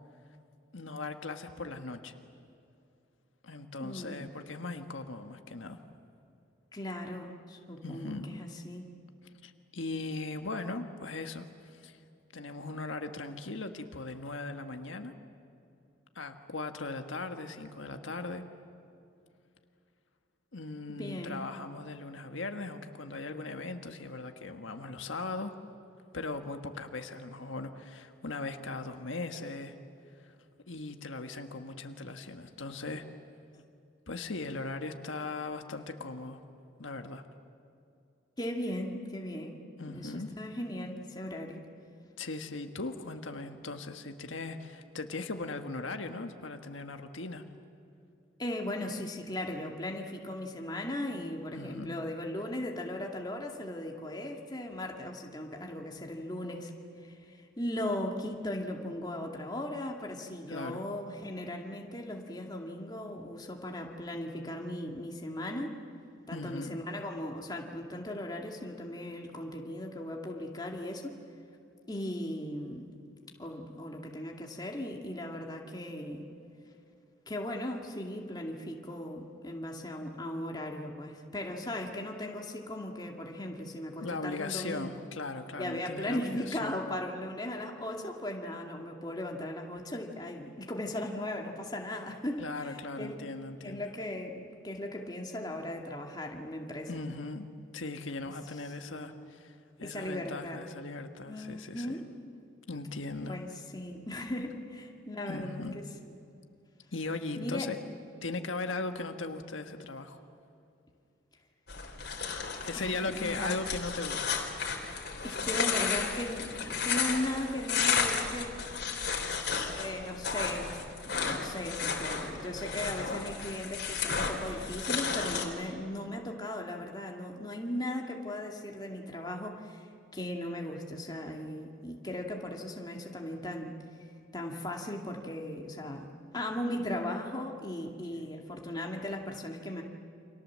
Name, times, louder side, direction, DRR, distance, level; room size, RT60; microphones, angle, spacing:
voice 1, 0.7-2.1 3.4-5.8 7.8-8.3 9.4-12.0 12.3-15.1 16.1-18.4 20.5-25.5 26.1-29.8 30.7-33.1 34.1-36.4 36.8-37.2 39.8-40.3 42.2-47.4 51.5-51.9 60.5-60.8 66.3-66.8 84.0-86.8 92.4-93.9 96.9-97.5 97.7-102.0 102.7-103.4 105.3-105.8 106.9-107.8 108.2-110.2 112.6-114.2 137.9-138.3, left 3 dB, 85° left, 6 dB, 1.4 m, -38 dB
voice 2, 3.8-4.2 6.7-8.9 21.0-21.5 33.5-33.6 38.4-39.6 39.9-41.6 48.4-56.7 57.0-65.8 66.3-71.1 71.9-72.9 73.4-76.3 77.3-84.9 85.6-93.2 93.6-97.0 98.9-99.3 99.8-100.6 101.3-102.0 103.3-105.8 107.4-107.7 112.7-113.6 115.2-118.6 119.6-120.8 121.1-129.9 130.1-133.7 134.3-136.1 136.3-139.8, left 1 dB, 20° left, 1 dB, 2.3 m, -37 dB
sound 1, 111.7-125.4, left 5 dB, 55° left, 3.4 m, -33 dB
29.5 x 25.5 x 7.5 m, 2.6 s
head